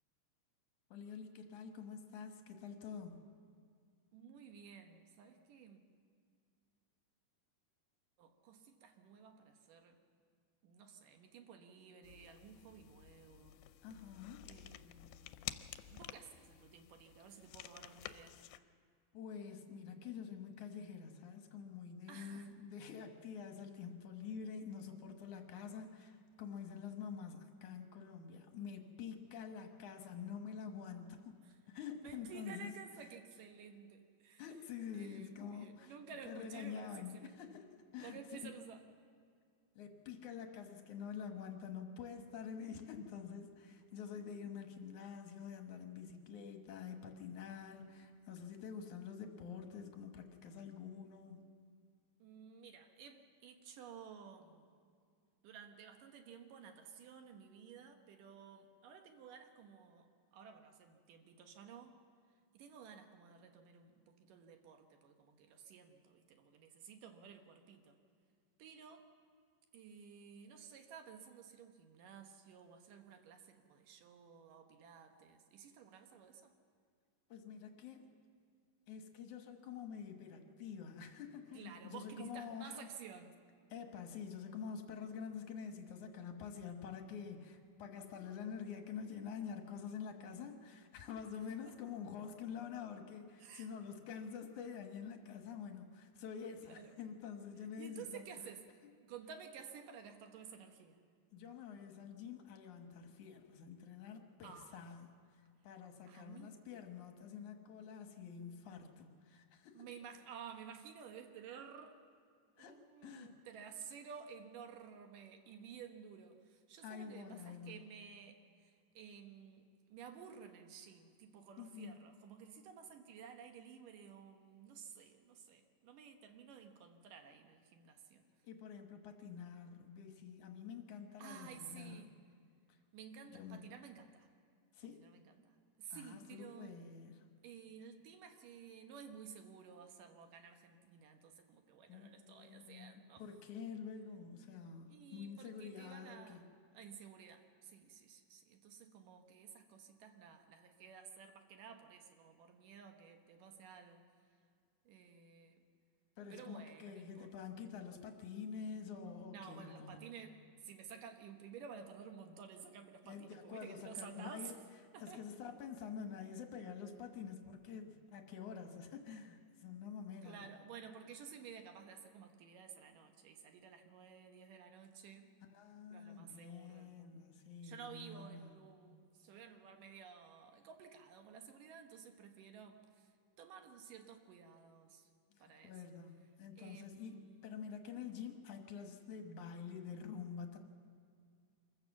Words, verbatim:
Oli, Oli, ¿qué tal? ¿Cómo estás? ¿Qué tal todo? Muy bien. ¿Sabes qué? O cositas nuevas para hacer, no sé, en mi tiempo libre, algún hobby nuevo. Ajá. Em, ¿Vos qué haces en tu tiempo libre? A ver si te puedo robar algunas ideas. Pues mira que yo soy muy callejera, ¿sabes? Como muy de, de actividades al tiempo libre, no soporto la casa. Como dicen las mamás acá en Colombia, me pica la casa, no me la aguanto. Me pica la Entonces, casa, qué excelente. sí, sí, sí, es Bien, como bien. Nunca lo te escuché y me parece regañaban. excelente. La voy a empezar a usar. Le pica la casa, es que no la aguanta, no puede estar en ella. Entonces, yo soy de irme al gimnasio, de andar en bicicleta, de patinar. No sé si te gustan los deportes, como practicas alguno. Mira, he hecho durante bastante tiempo natación en mi vida, pero ahora tengo ganas como, ahora bueno, hace un tiempito ya no, y tengo ganas como de retomar un poquito el deporte, porque como que lo siento, ¿viste? Como que necesito mover el cuerpito. Pero, eh, no sé, estaba pensando si ir a un gimnasio o hacer alguna clase como de yoga o pilates. ¿Hiciste alguna vez algo de eso? Pues mira que es que yo soy como medio hiperactiva. Claro, Yo vos soy que necesitas más como, acción. epa, sí, yo soy como dos perros grandes que necesito sacar a pasear para que, para gastarles la energía que nos llena a dañar cosas en la casa. Más o menos como un husky, un labrador que si no los cansas te daña en la casa. Bueno, soy esa. Claro. Entonces yo ¿Y entonces qué necesito, haces? Contame qué haces para gastar toda esa energía. yo me voy es al gym a levantar fierros, a entrenar pesado Ah, para a sacar mí unas piernotas y una cola así de infarto. me, imag- ah, me imagino debes tener un trasero enorme y bien duro. Yo sé Ahí lo que me voy, pasa ahí es voy. que me, em, me aburro en el gym, tipo con los fierros. Como que necesito más actividad al aire libre o no sé, no sé. No me termino de encontrar ahí en el gimnasio. Y por ejemplo, patinar, bici. A mí me encanta la Ay, bici, la, sí. Me encanta, yo, patinar me encanta. Patinar me ¿sí? encanta. Ah, Sí, pero súper. eh, el tema es que no es muy seguro hacerlo acá en Argentina, entonces como que bueno, no lo estoy haciendo. ¿Por qué luego? O sea, muy Y porque te van inseguridad o qué. a, a inseguridad. Sí, sí, sí, sí. Entonces como que esas cositas la- las dejé de hacer más que nada por eso, como por miedo a que te pase algo. Eh, Pero es pero como que, bueno, no que, que te importa. puedan quitar los patines o, o No, qué, bueno, los o... patines, si me sacan, y primero van a tardar un montón en sacarme los Eh, de patines, porque viste acuerdo, que te los sacar, atás. nadie, es que se estaba pensando, nadie se pega los patines porque ¿a qué horas? Es una mamera. Claro, bueno, porque yo soy media capaz de hacer como actividades a la noche y salir a las nueve, diez de la noche no es Ah, lo más seguro del entiendo, mundo. Yo sí, no vivo en un, no. lu- yo vivo en un lugar medio complicado con la seguridad, entonces prefiero tomar ciertos cuidados para eso. Acuerdo. Entonces, y, Em, pero mira que en el gym hay clases de baile, de rumba. ta-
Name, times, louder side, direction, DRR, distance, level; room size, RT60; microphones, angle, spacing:
voice 1, 0.9-3.2 13.8-14.5 19.1-31.4 31.7-32.7 34.4-35.9 36.3-38.2 39.8-51.4 77.3-78.1 78.9-82.9 83.7-98.2 101.3-105.1 105.6-109.9 112.6-113.3 116.8-117.9 121.6-121.9 128.4-132.0 133.3-133.6 134.7-135.0 135.9-137.2 141.9-146.4 156.2-159.9 163.0-164.6 165.0-170.5 175.5-178.6 185.4-190.6, left 7 dB, 60° left, 4 dB, 2.3 m, -47 dB
voice 2, 4.1-5.8 8.2-10.0 10.6-13.6 14.5-15.4 15.9-18.4 22.1-22.5 31.4-31.6 31.9-34.4 34.8-37.4 38.0-38.8 52.2-54.7 55.4-60.1 60.3-62.0 62.5-68.0 68.6-69.1 69.7-76.5 81.5-83.3 91.3-91.6 93.4-93.7 96.6-96.9 97.8-98.6 99.0-101.0 104.4-104.9 106.1-106.6 109.7-112.0 112.6-128.2 131.2-132.1 132.9-134.3 134.8-136.8 137.4-143.2 144.9-146.4 146.7-154.1 154.9-155.6 156.3-157.3 159.3-164.5 164.9-165.3 170.2-175.3 175.9-177.2 177.6-185.1 185.4-185.7 186.6-187.6, right 7 dB, 65° right, 5 dB, 2.6 m, -54 dB
sound 1, 12.0-18.6, left 13 dB, 80° left, 2.5 m, -51 dB
25.0 x 15.0 x 7.2 m, 2.1 s
omnidirectional pair, 4.5 m